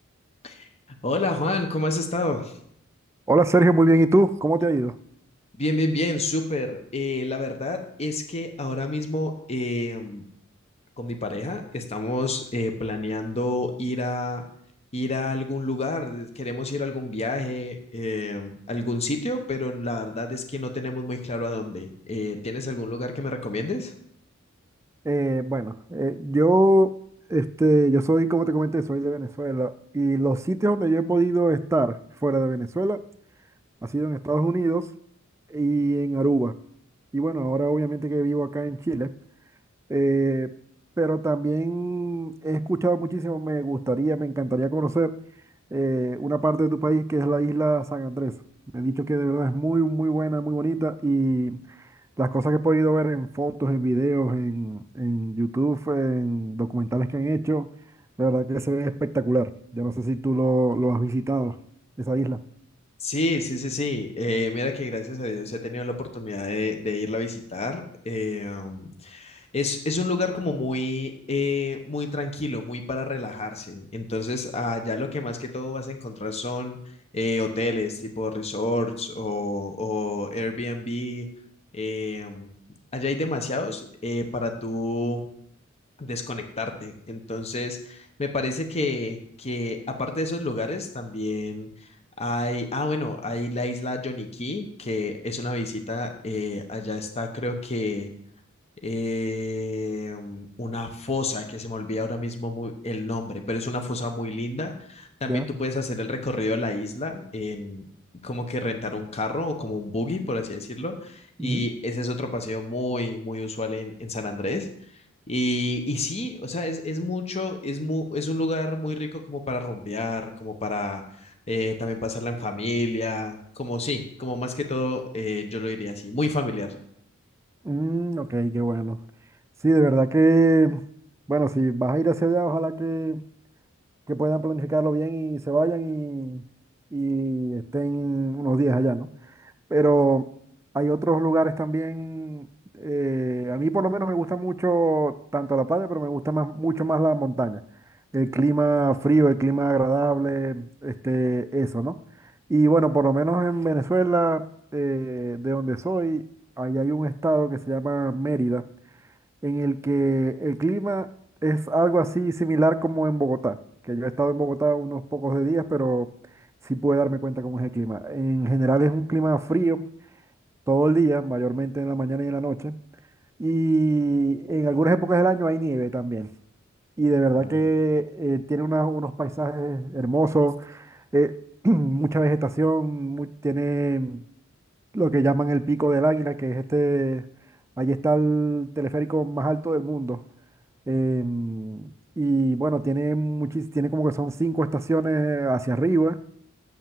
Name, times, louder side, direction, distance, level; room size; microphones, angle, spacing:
voice 1, 1.0-2.5 5.6-10.3 11.0-14.4 14.9-23.9 63.0-76.8 77.1-81.3 81.7-82.5 82.9-85.3 86.0-91.9 92.2-98.1 98.8-107.8 108.2-114.7 115.3-126.7 177.3-177.7, left 2 dB, 30° left, 0.9 m, -29 dB
voice 2, 3.3-5.0 25.0-27.0 27.3-33.0 33.8-34.9 35.5-36.6 37.1-39.1 39.9-40.5 41.0-45.2 45.7-48.4 48.7-51.6 52.2-57.8 58.2-61.6 62.0-62.4 105.3-105.5 111.4-111.7 127.6-129.0 129.6-130.8 131.3-133.2 134.1-136.4 136.9-139.1 139.7-140.3 140.7-142.5 142.7-147.6 148.1-151.9 152.5-154.4 154.7-156.2 156.6-158.7 159.4-161.1 161.4-163.6 163.9-166.1 166.6-169.9 170.7-172.8 173.4-176.3 177.0-181.3 181.6-184.2 184.9-187.2 187.8-190.2 190.9-191.9 192.2-196.2, right 2 dB, 15° right, 0.3 m, -23 dB
7.5 x 5.7 x 7.3 m
head